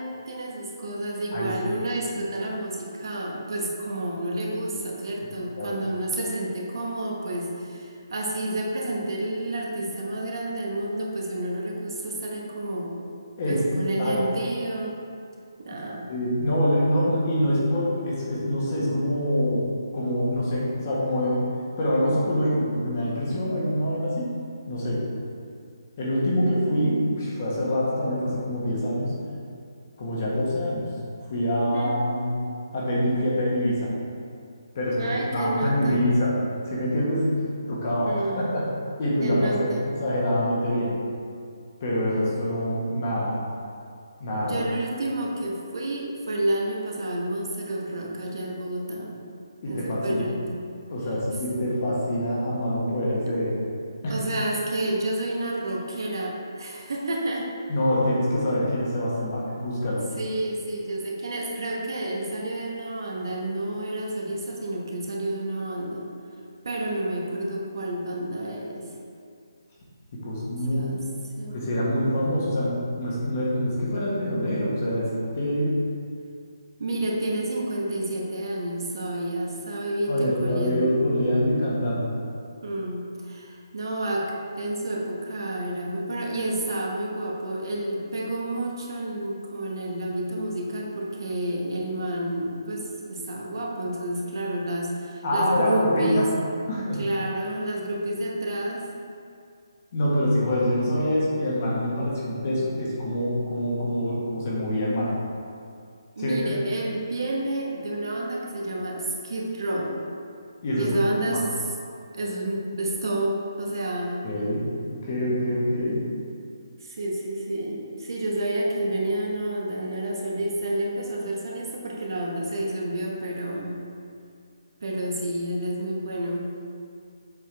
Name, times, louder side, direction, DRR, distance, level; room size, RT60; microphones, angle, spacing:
voice 1, 0.0-12.9 13.5-15.0 15.6-16.1 31.7-31.9 34.9-36.0 38.0-38.5 39.2-39.8 44.4-49.1 49.7-50.7 54.1-57.5 60.2-66.1 66.6-68.9 70.7-71.0 71.4-71.7 76.8-81.0 82.6-96.3 97.0-98.8 106.2-110.0 110.8-111.4 112.1-114.2 116.8-123.8 124.8-126.5, right 1 dB, 65° right, -2 dB, 1.2 m, -29 dB
voice 2, 1.3-1.8 5.6-5.7 13.4-13.6 14.0-14.2 16.1-19.6 19.9-21.5 21.8-24.3 24.7-25.1 26.0-29.1 30.0-30.9 31.3-32.4 32.7-33.9 34.7-36.3 36.6-37.2 37.7-38.6 39.0-40.9 41.8-43.4 44.2-44.6 49.6-50.3 50.9-53.6 54.0-54.1 57.7-60.0 70.1-70.9 71.5-75.7 80.1-82.1 95.2-96.3 96.7-97.0 99.9-105.1 106.2-106.6 110.6-110.9 111.3-111.4 114.2-114.6 114.9-116.1, equal, 35° left, -6 dB, 1.4 m, -25 dB
7.0 x 4.6 x 3.4 m, 2.3 s
hypercardioid pair, 170°, 2 cm